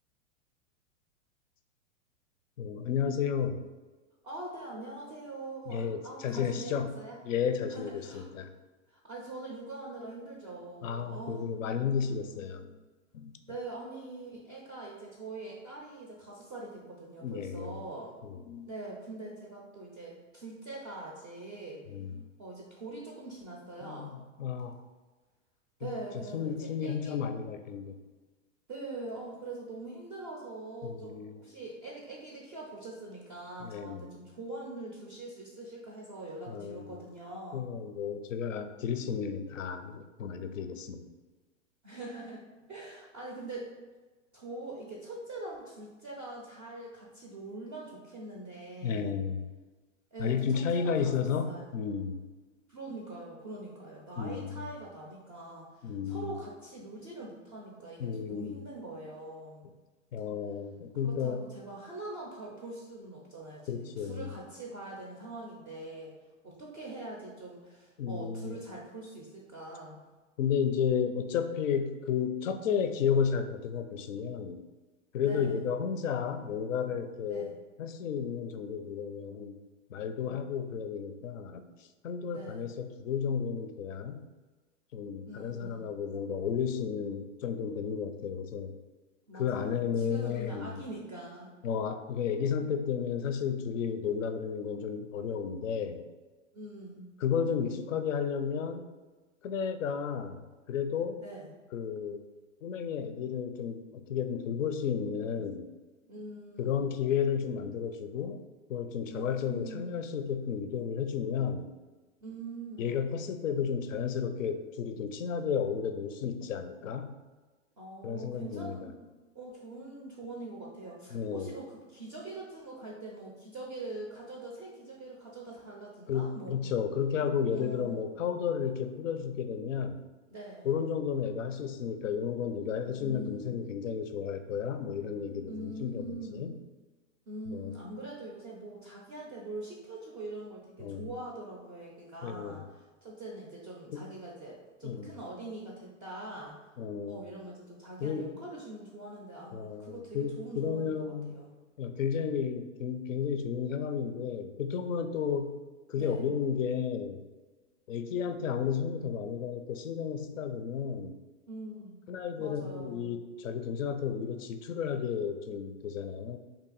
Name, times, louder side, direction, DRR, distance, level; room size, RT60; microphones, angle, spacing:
voice 1, 2.6-3.6 5.7-6.9 7.2-8.5 10.8-12.7 13.1-13.4 17.2-17.8 18.2-18.7 21.9-22.3 23.8-24.8 25.8-28.0 30.8-31.4 33.6-34.1 36.5-36.9 37.5-41.0 48.8-49.4 50.2-52.2 54.2-54.6 55.8-56.4 58.0-58.6 60.1-61.4 63.7-64.3 68.0-68.6 70.4-74.6 75.1-77.5 77.8-79.6 79.9-81.7 82.0-84.2 84.9-88.7 89.3-90.8 91.6-96.0 97.2-98.8 99.4-101.2 101.7-102.2 102.6-105.7 106.6-108.4 108.7-111.7 112.8-117.1 118.0-118.9 121.1-121.5 126.1-130.0 130.6-136.5 137.5-137.8 140.8-141.1 142.2-142.6 143.9-144.1 144.8-145.1 146.8-147.2 148.0-148.3 149.5-151.3 151.8-155.6 155.9-157.2 157.9-161.2 162.1-166.4, left 7 dB, 80° left, 9 dB, 0.5 m, -33 dB
voice 2, 4.2-7.2 7.7-8.3 8.9-11.4 13.5-18.2 18.7-21.8 22.4-24.2 25.8-27.2 28.7-37.6 41.8-42.4 42.7-43.7 44.3-49.1 50.1-51.7 52.7-59.7 61.0-66.1 66.4-70.0 75.2-75.6 77.3-77.5 82.3-82.7 85.3-85.8 89.3-91.5 96.5-97.1 101.2-101.5 106.1-106.8 109.1-109.9 112.2-112.9 117.8-119.0 119.3-126.6 127.5-128.0 130.3-130.7 132.8-133.5 135.5-136.5 137.3-146.6 147.1-151.5 156.0-156.2 161.5-162.0 162.4-163.1, right 2 dB, 25° right, -3 dB, 0.3 m, -43 dB
2.8 x 2.5 x 3.9 m, 1.3 s
hypercardioid pair, 125°, 38 cm